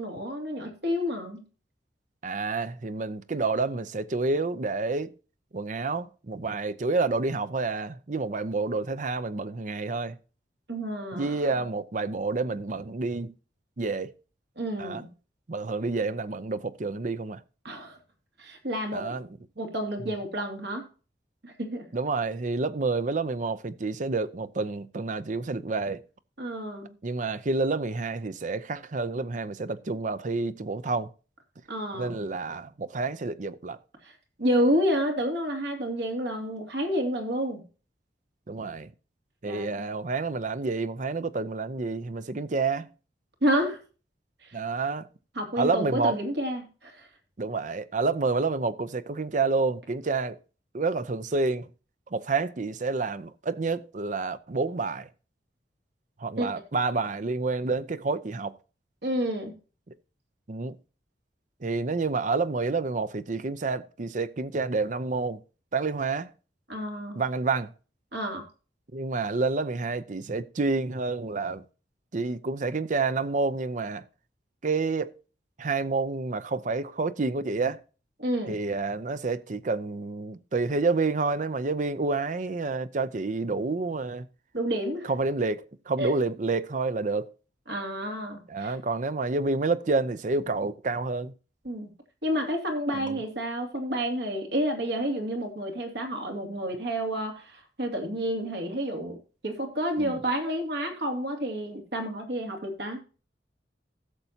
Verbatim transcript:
nữa, nó nhỏ xíu mà. À thì mình cái đồ đó mình sẽ chủ yếu để quần áo, một vài chủ yếu là đồ đi học thôi à, với một vài bộ đồ thể thao mình bận hàng ngày thôi, với À. à, một vài bộ để mình bận đi về. Ừ. À, bình thường đi về em toàn bận đồ phục trường em đi không à. Là một Đó, một tuần được về một lần hả? đúng rồi, thì lớp mười với lớp mười một thì chị sẽ được một tuần, tuần nào chị cũng sẽ được về. Ờ. Nhưng mà khi lên lớp mười hai thì sẽ khắc hơn, lớp mười hai mình sẽ tập trung vào thi trung phổ thông, nên Ờ. là một tháng sẽ được về một lần. Dữ vậy, tưởng đâu là hai tuần về một lần, một tháng về một lần luôn. Đúng rồi, thì Trời. à, một tháng đó mình làm gì, một tháng nó có tuần mình làm gì thì mình sẽ kiểm tra. Hả? Đó, Học ở nguyên lớp tuần cuối tuần mười một kiểm tra. đúng vậy, ở lớp mười và lớp mười một cũng sẽ có kiểm tra luôn, kiểm tra rất là thường xuyên. Một tháng chị sẽ làm ít nhất là bốn bài hoặc Ừ. là ba bài liên quan đến cái khối chị học. Ừ. Ừ. Thì nếu như mà ở lớp mười với lớp mười một thì chị kiểm tra chị sẽ kiểm tra đều năm môn: toán, lý, hóa, Ờ. văn, anh văn. Ờ. Nhưng mà lên lớp mười hai chị sẽ chuyên hơn, là chị cũng sẽ kiểm tra năm môn, nhưng mà cái hai môn mà không phải khối chuyên của chị á Ừ. thì à, nó sẽ chỉ cần tùy theo giáo viên thôi. Nếu mà giáo viên ưu ái à, cho chị đủ à, Đủ điểm. không phải điểm liệt, không đủ liệt liệt thôi là được. À. Đó, còn nếu mà giáo viên mấy lớp trên thì sẽ yêu cầu cao hơn. Ừ. Nhưng mà cái phân Ừ. ban thì sao? Phân ban thì ý là bây giờ ví dụ như một người theo xã hội, một người theo ờ, theo tự nhiên, thì ví dụ chỉ focus vô Ừ. toán lý hóa không á thì sao mà họ thi đại học được ta?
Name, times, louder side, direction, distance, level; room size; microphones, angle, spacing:
voice 1, 0.0-1.4 10.7-11.3 14.6-15.1 17.6-18.0 18.4-19.1 19.6-20.9 21.4-21.9 26.4-26.9 31.7-32.2 34.0-34.1 34.4-37.6 39.5-39.9 43.4-43.8 44.5-44.6 45.4-47.1 56.4-56.5 59.0-59.5 66.7-67.2 68.1-68.4 78.2-78.6 84.5-85.1 86.0-86.2 87.7-88.7 91.6-91.9 92.2-99.2 99.4-103.0, equal, 70° right, 2.6 m, -30 dB
voice 2, 2.2-5.1 5.5-10.2 11.1-13.3 13.8-14.1 14.8-15.0 15.5-17.4 18.9-19.3 21.9-26.0 27.0-31.1 31.9-33.8 38.5-38.9 39.4-42.9 44.5-45.1 45.6-46.2 47.4-50.4 50.7-51.7 52.1-55.1 56.2-58.6 59.9-60.0 60.5-60.8 61.6-65.4 65.7-66.3 67.2-67.7 68.9-71.6 72.1-74.0 74.6-75.1 75.6-77.8 78.5-84.3 85.0-87.3 88.5-91.3 92.9-93.2 100.0-100.2, right 3 dB, 45° right, 0.6 m, -29 dB
16.0 x 6.8 x 2.8 m
head